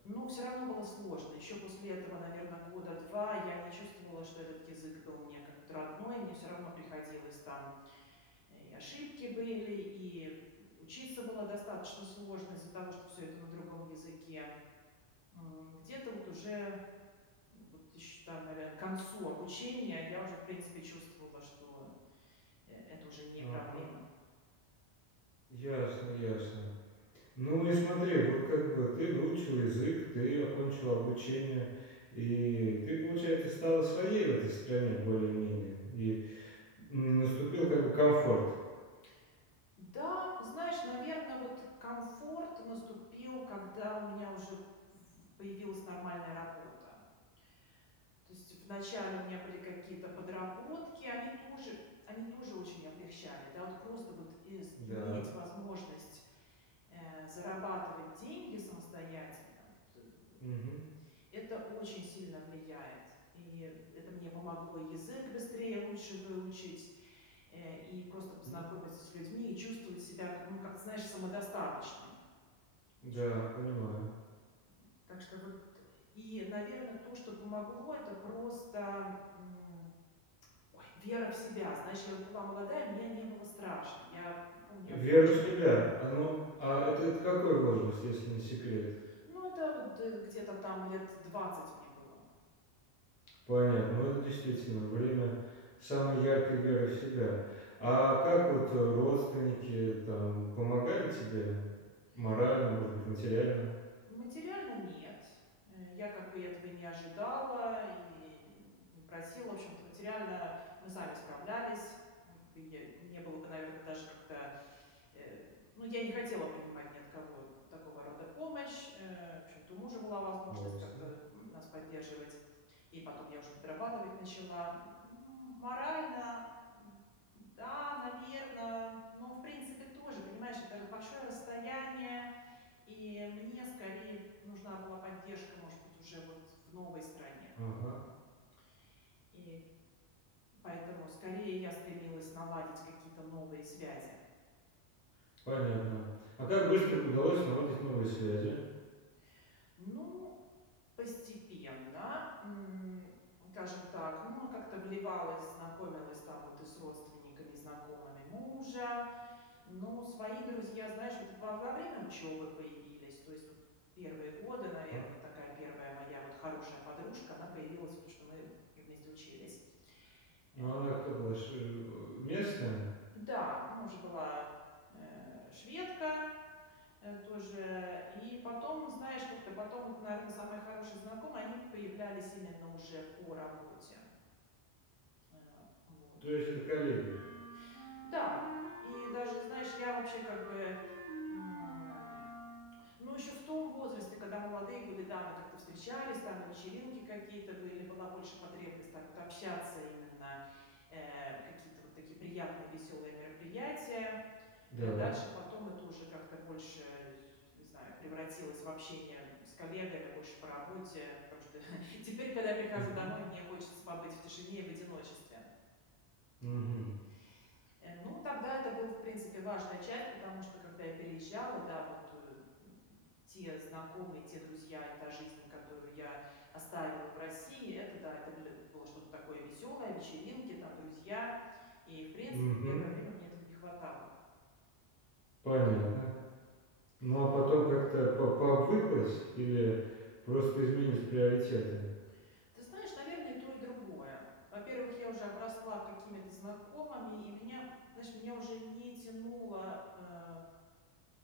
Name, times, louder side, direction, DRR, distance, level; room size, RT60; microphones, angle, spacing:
voice 1, 0.0-5.4 5.7-14.5 15.3-16.8 17.5-21.9 22.2-24.1 39.0-39.3 39.8-44.6 44.9-47.0 47.4-47.8 48.3-51.7 52.1-56.6 56.9-60.7 61.0-63.0 63.3-72.2 73.0-73.5 74.8-75.5 75.7-75.9 76.1-79.9 80.7-85.0 85.3-85.5 86.6-86.8 89.0-92.3 102.1-102.3 104.1-105.4 105.7-112.0 112.2-117.4 117.7-122.3 122.7-126.4 126.7-127.0 127.3-137.5 137.9-138.2 138.7-138.9 139.3-139.6 140.6-144.2 149.2-150.3 151.0-153.1 153.4-163.4 164.0-168.5 168.8-169.6 169.8-170.3 170.6-170.7 173.1-174.5 174.9-176.3 176.7-184.1 185.3-186.2 187.5-188.5 188.8-190.7 191.3-192.3 192.8-204.2 204.8-215.5 216.4-217.5 217.8-223.0 223.3-234.1 237.0-237.1 242.1-250.4, left 1 dB, 65° left, -4 dB, 1.0 m, -45 dB
voice 2, 23.4-23.8 25.5-26.7 27.4-36.6 36.9-38.4 54.8-55.3 60.4-60.8 68.5-68.7 73.0-74.1 84.9-86.3 86.6-88.8 93.5-101.6 102.1-103.7 120.5-121.1 137.6-138.0 145.5-146.0 146.4-148.6 164.9-165.1 170.5-172.8 186.2-187.1 204.7-205.1 213.0-213.1 216.4-216.9 232.3-232.8 235.4-236.1 237.0-241.9, right 1 dB, 10° left, -8 dB, 0.6 m, -33 dB
sound 1, 187.1-192.8, equal, 60° right, 0.7 m, -47 dB
3.1 x 2.3 x 3.3 m, 1.5 s
omnidirectional pair, 1.2 m